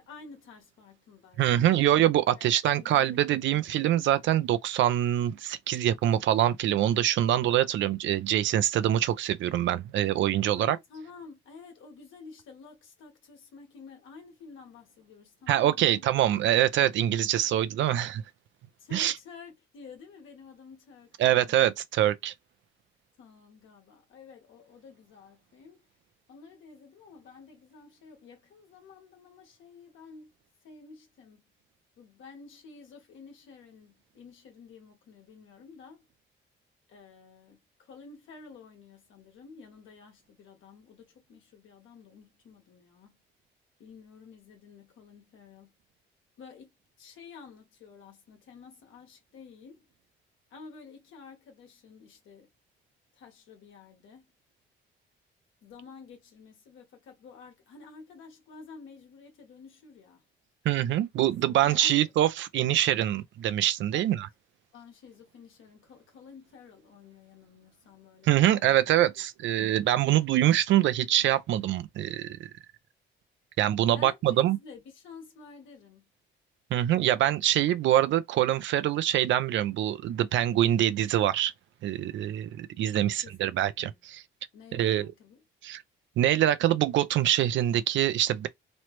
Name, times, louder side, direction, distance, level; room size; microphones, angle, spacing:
voice 1, 0.0-1.7 2.4-3.7 10.4-16.0 18.8-21.5 23.2-25.8 26.3-30.3 30.6-31.5 32.0-36.0 36.9-43.2 43.8-45.7 46.4-49.9 50.5-52.5 53.1-54.3 55.6-60.2 61.2-62.1 63.9-64.2 64.7-68.7 69.4-69.7 73.9-76.0 82.9-84.0 84.5-85.4, left 5 dB, 80° left, 1.3 m, -51 dB
voice 2, 1.4-10.8 15.5-18.2 18.9-19.1 21.2-22.3 60.6-64.3 68.2-72.5 73.6-74.6 76.7-81.5 81.8-84.2 84.7-85.1 85.6-85.8 86.2-88.5, right 12 dB, 70° right, 0.4 m, -24 dB
3.1 x 2.0 x 2.9 m
cardioid pair, 90°, 20 cm